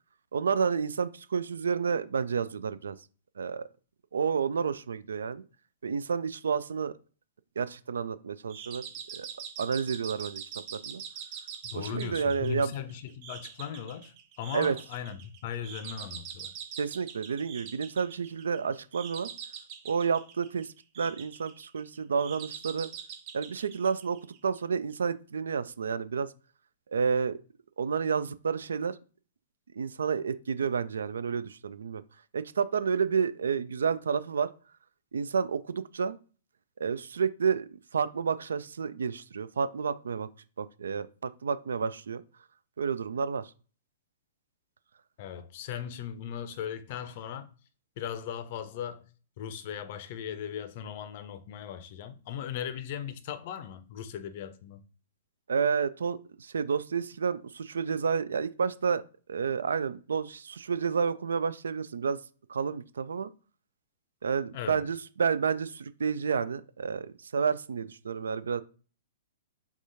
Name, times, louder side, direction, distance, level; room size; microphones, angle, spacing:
voice 1, 0.3-3.0 3.4-3.7 4.1-5.4 5.8-6.9 7.6-8.8 9.1-9.3 9.6-10.4 10.7-11.0 11.8-12.7 14.5-14.8 16.8-19.3 19.8-22.9 23.3-24.2 24.4-26.3 26.9-27.4 27.8-29.0 29.7-32.0 32.3-34.5 35.1-36.2 36.8-40.3 40.6-42.2 42.8-43.5 55.5-59.0 59.3-62.2 62.5-63.3 64.2-68.6, right 6 dB, 65° right, 0.3 m, -30 dB
sound 1, 8.5-24.6, right 8 dB, 35° right, 0.8 m, -44 dB
voice 2, 11.6-16.5 45.2-47.5 48.0-49.1 49.4-54.8 64.5-64.8, left 9 dB, 45° left, 0.5 m, -38 dB
4.8 x 3.5 x 2.7 m
figure-of-eight pair, 110°, 0 cm